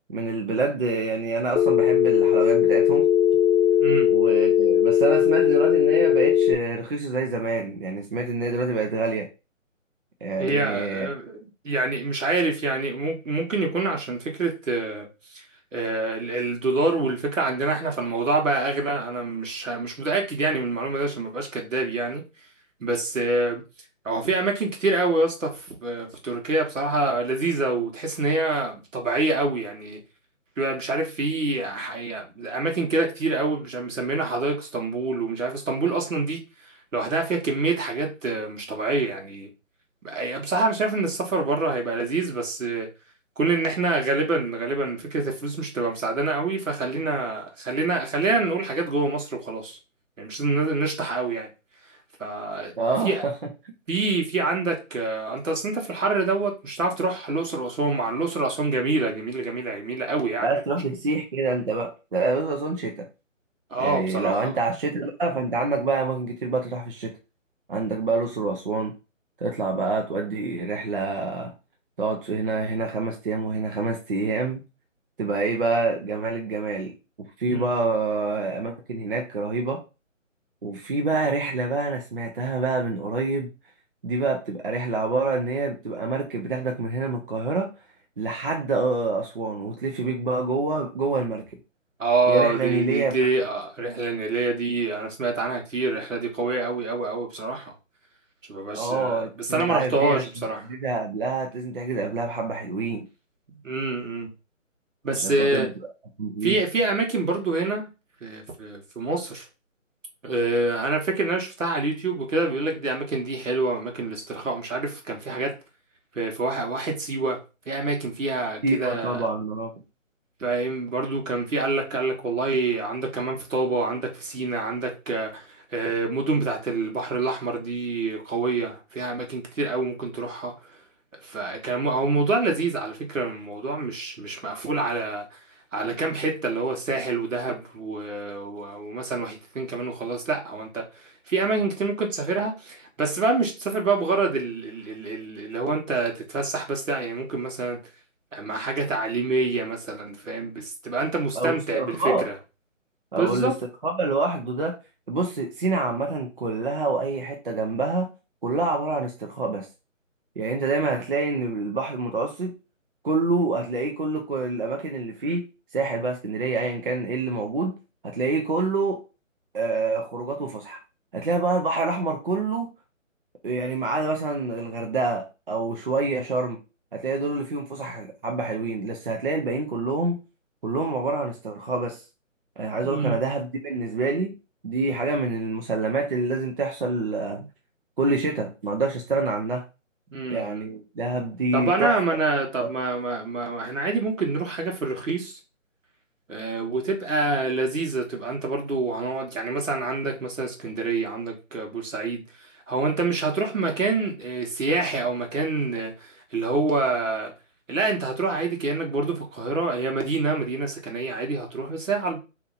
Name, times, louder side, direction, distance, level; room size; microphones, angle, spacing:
voice 1, 0.1-3.1 4.1-9.3 10.2-11.1 52.8-53.3 60.4-63.1 63.8-67.1 67.7-68.9 69.4-71.5 72.0-74.6 75.2-76.9 77.4-79.8 80.6-83.5 84.0-87.7 88.2-91.4 92.3-93.2 98.7-100.2 100.7-103.0 105.2-105.7 106.2-106.6 118.6-119.7 151.3-152.2 153.1-153.5 153.8-154.8 155.1-158.1 158.4-159.7 160.4-162.5 163.0-165.4 165.7-167.8 168.0-169.0 169.5-170.8 171.1-172.7 173.4-176.6 176.9-180.2 180.6-182.0 182.6-184.3 184.6-187.4 188.0-189.6 190.3-192.0 192.6-192.7, right 3 dB, 45° right, 0.5 m, -26 dB
Telephone, 1.6-6.6, left 10 dB, 75° left, 0.7 m, -19 dB
voice 2, 10.4-11.4 11.6-15.4 15.7-22.2 22.8-23.6 24.0-30.0 30.6-39.5 40.0-42.9 43.4-49.8 50.2-51.5 52.2-52.7 53.0-53.2 53.9-60.5 63.7-64.5 77.5-77.7 92.0-97.7 98.5-100.6 103.6-104.3 105.0-105.7 106.4-107.9 108.2-109.4 110.2-115.6 116.1-117.4 117.7-119.3 120.4-130.8 131.2-135.4 135.7-147.8 148.3-152.3 153.2-153.6 182.8-183.2 190.1-190.7 191.5-195.4 196.3-207.3 207.7-212.2, right 3 dB, 70° right, 1.3 m, -26 dB
2.8 x 2.7 x 3.9 m
figure-of-eight pair, 150°, 40 cm